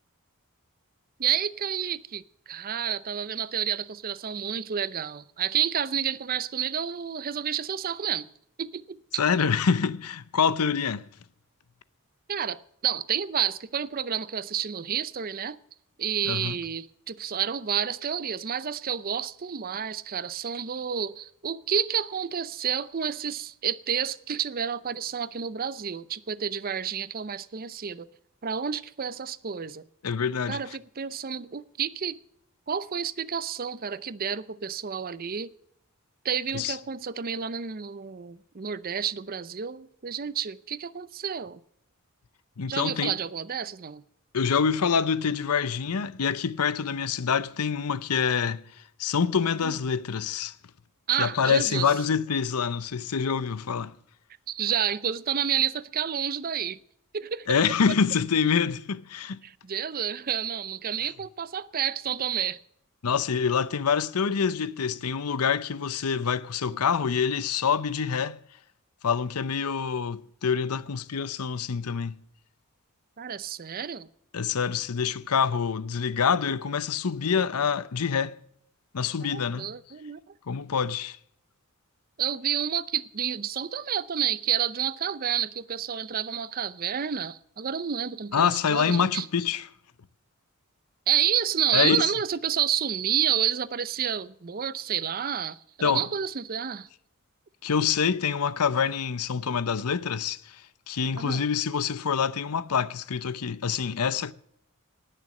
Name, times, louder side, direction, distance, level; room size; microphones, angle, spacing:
voice 1, 1.2-8.3 8.6-9.0 12.3-15.6 16.0-28.1 28.4-29.9 30.5-32.2 32.7-35.5 36.2-41.6 42.7-44.0 49.6-49.7 51.1-51.9 54.5-56.8 57.1-57.5 59.4-62.6 66.7-66.8 73.2-74.1 79.2-80.2 82.2-89.3 91.1-96.9 101.2-101.5, right 8 dB, 40° right, 0.6 m, -30 dB
voice 2, 9.2-11.1 16.2-16.6 30.0-30.8 36.5-36.8 42.6-43.1 44.3-48.6 49.0-50.5 51.2-54.0 57.5-59.4 61.0-61.1 63.0-68.4 69.0-72.2 74.3-78.3 78.9-79.7 80.5-81.2 88.3-89.7 91.7-92.1 95.8-96.0 97.6-104.3, left 6 dB, 90° left, 0.7 m, -26 dB
19.0 x 6.7 x 7.3 m
head